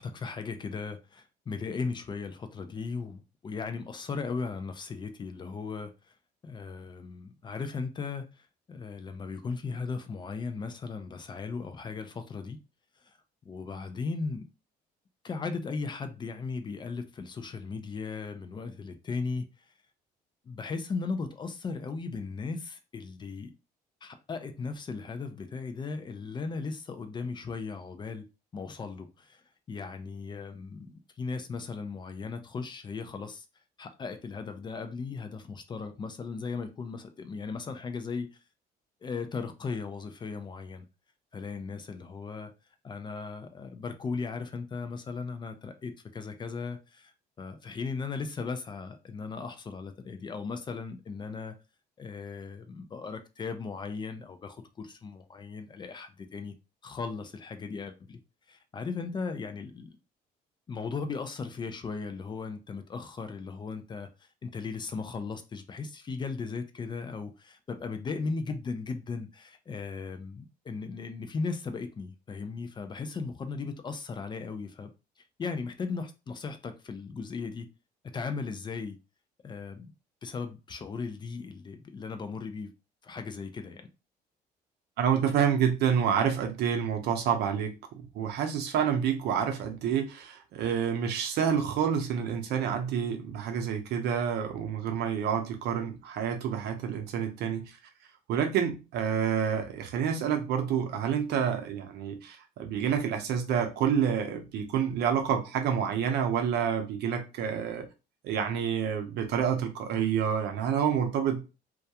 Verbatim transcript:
لك في حاجة كده مضايقاني شوية الفترة دي و ويعني مأثّرة أوي على نفسيتي، اللي هو آمم، عارف أنت آآ، لمّا بيكون في هدف معيّن مثلًا باسعى له أو حاجة الفترة دي، وبعدين كعادة أي حد يعني بيقلِّب في السوشيال ميديا من وقت للتاني، باحس إن أنا باتأثّر أوي بالناس اللي حقّقت نفس الهدف بتاعي ده، اللي أنا لسه قدّامي شوية عقبال ما أوصل له. يعني آمم، في ناس مثلًا معيّنة تخُش هي خلاص حقّقت الهدف ده قبلي، هدف مشترك مثلًا زي ما يكون مثلًا ت يعني مثلًا حاجة زي آآ، ترقية وظيفية معيّنة، ألاقي الناس اللي هو أنا باركوا لي عارف أنت مثلًا أنا اترقيت في كذا، كذا، ف في حين إن أنا لسه باسعى إن أنا أحصل على الترقية دي، أو مثلًا إن أنا آآ، باقرا كتاب معيّن أو باخد كورس معيّن، ألاقي حد تاني خلّص الحاجة دي قبلي. عارف أنت يعني ال الموضوع بيأثّر فيّا شوية، اللي هو أنت متأخّر، اللي هو أنت أنت ليه لسه ما خلّصتش، باحس في جلد ذات كده أو بابقى متضايق منّي جدًا، جدًا آمم، إن إن إن في ناس سبقتني فاهمني، فباحس المقارنة دي بتأثّر عليّا أوي، ف يعني محتاج نص نصيحتك في الجزئية دي، أتعامل إزاي آآ، بسبب شعور الضيق اللي ب اللي أنا بامُر بيه في حاجة زي كده يعني؟ أنا متفهم جدًا وعارف قد إيه الموضوع صعب عليك، وحاسس فعلًا بيك وعارف قد إيه آآ مش سهل خالص إن الإنسان يعدّي بحاجة زي كده ومن غير ما يقعد يقارن حياته بحياة الإنسان التاني. ولكن آآ خلّيني أسألك برضه، هل أنت يعني بييجي لك الإحساس ده كل بيكون ليه علاقة بحاجة معيّنة والّا بييجي لك يعني بطريقة تلقائية؟ يعني هل هو مرتبط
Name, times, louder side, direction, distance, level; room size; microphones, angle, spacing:
voice 1, 0.0-5.9 6.4-12.6 13.5-14.5 15.2-19.5 20.5-23.5 24.0-28.3 28.5-29.4 29.7-33.5 33.8-38.3 39.0-40.8 41.3-42.5 42.8-47.1 47.4-51.5 52.0-56.5 56.8-58.2 58.5-60.0 60.7-64.1 64.4-74.9 75.4-77.7 78.1-79.0 79.4-79.9 80.2-82.7 83.0-83.9, left 4 dB, 25° left, 0.4 m, -37 dB
voice 2, 85.0-97.7 98.3-107.9 108.2-111.5, right 8 dB, 75° right, 0.6 m, -28 dB
2.3 x 2.2 x 2.7 m
cardioid pair, 110°, 17 cm